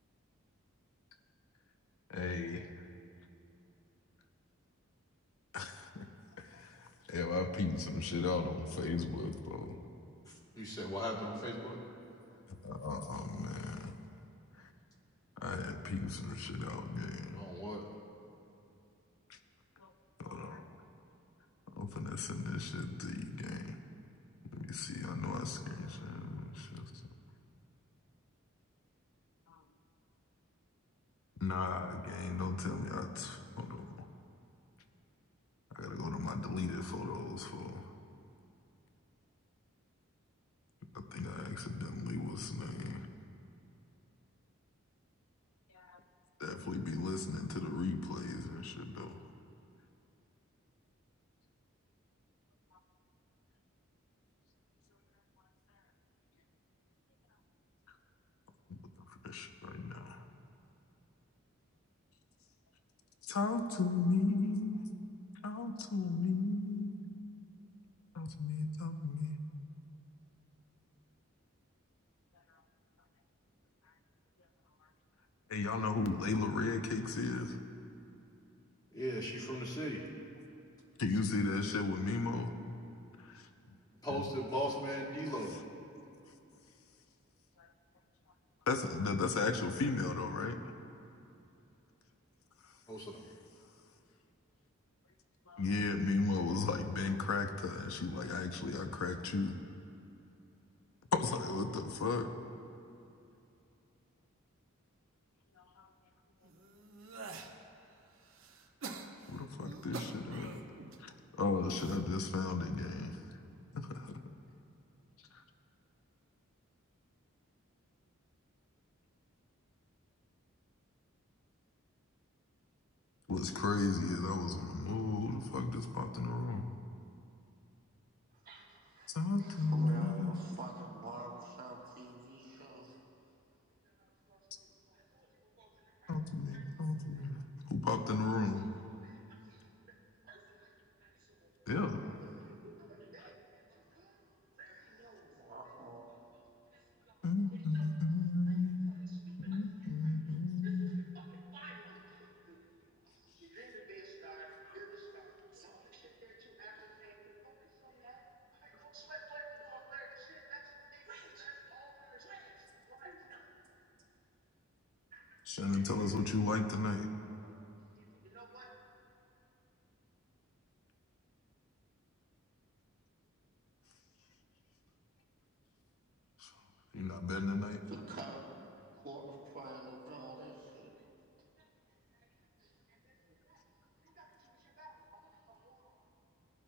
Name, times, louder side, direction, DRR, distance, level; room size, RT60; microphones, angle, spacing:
voice 1, 2.1-2.7 5.5-6.1 6.4-9.8 12.5-13.9 14.6-14.7 15.4-17.4 19.3-19.4 19.8-19.9 20.2-20.7 21.7-23.8 24.5-26.9 31.4-33.9 35.7-37.9 40.9-43.1 45.7-46.0 46.4-49.2 58.7-58.8 59.2-60.3 63.2-64.8 65.4-66.9 68.1-69.4 75.5-77.6 81.0-82.5 83.2-83.4 84.1-84.2 88.7-90.6 95.5-99.5 101.1-102.3 105.8-105.9 109.3-110.6 111.0-113.2 113.7-114.2 123.3-126.6 129.1-130.4 136.1-137.4 137.7-138.7 141.7-142.0 147.2-148.9 149.5-151.0 165.5-167.1 176.4-176.5 176.9-177.8, left 3 dB, 80° left, 7 dB, 0.6 m, -35 dB
voice 2, 10.3-11.8 17.3-17.9 78.9-80.1 84.0-85.5 92.9-93.2, equal, 15° left, -1 dB, 1.2 m, -38 dB
sound 1, 106.4-107.5 108.0-111.0 111.5-112.0 112.8-113.2, right 3 dB, 65° right, 0.8 m, -47 dB
voice 3, 128.4-133.0 134.0-136.2 136.5-136.6 137.1-137.4 138.5-138.7 139.0-139.7 140.2-140.7 141.0-141.5 142.0-146.4 146.7-147.1 147.7-147.9 148.5-149.6 150.0-150.1 150.6-152.6 153.1-158.2 158.5-163.5 165.1-165.4 165.7-166.5 167.3-168.7 177.9-178.4 178.8-181.0 182.6-183.6 184.0-186.1, right 2 dB, 40° right, -2 dB, 1.4 m, -52 dB
19.0 x 11.5 x 2.2 m, 2.7 s
head